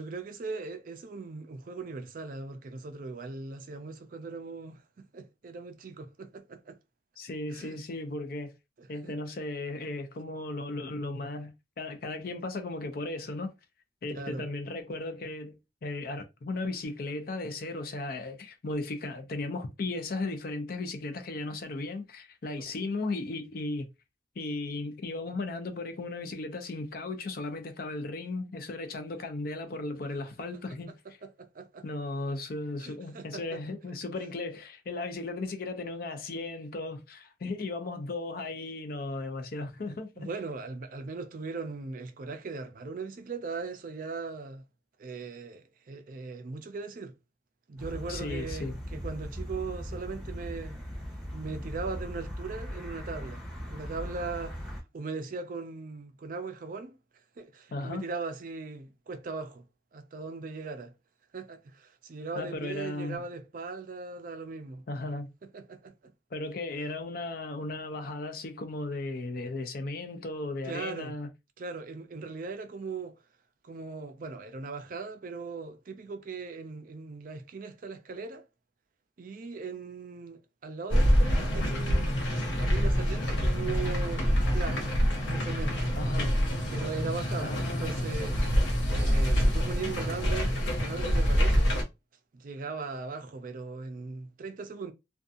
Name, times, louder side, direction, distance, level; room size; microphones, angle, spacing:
voice 1, 0.0-4.8 5.1-6.8 7.5-7.8 8.8-9.1 14.1-14.4 31.4-31.8 32.8-33.6 40.2-44.6 45.0-47.1 47.7-50.8 51.3-54.6 54.9-57.0 57.4-59.6 59.9-60.9 61.3-64.8 65.5-66.1 70.6-71.1 71.6-73.2 73.6-78.5 79.2-82.2 82.6-84.9 85.3-85.9 86.7-91.8 92.3-94.9, right 4 dB, 50° right, 0.4 m, -39 dB
voice 2, 7.2-8.5 8.9-13.5 14.0-23.9 24.4-31.0 31.8-40.3 48.1-48.8 57.7-58.0 62.4-63.2 64.9-65.3 66.3-71.3 86.0-86.3 87.4-87.9, left 2 dB, 50° left, 0.5 m, -36 dB
sound 1, 47.8-54.8, equal, 5° left, 1.0 m, -39 dB
sound 2, 80.9-91.8, equal, 80° left, 0.8 m, -26 dB
2.6 x 2.3 x 2.4 m
head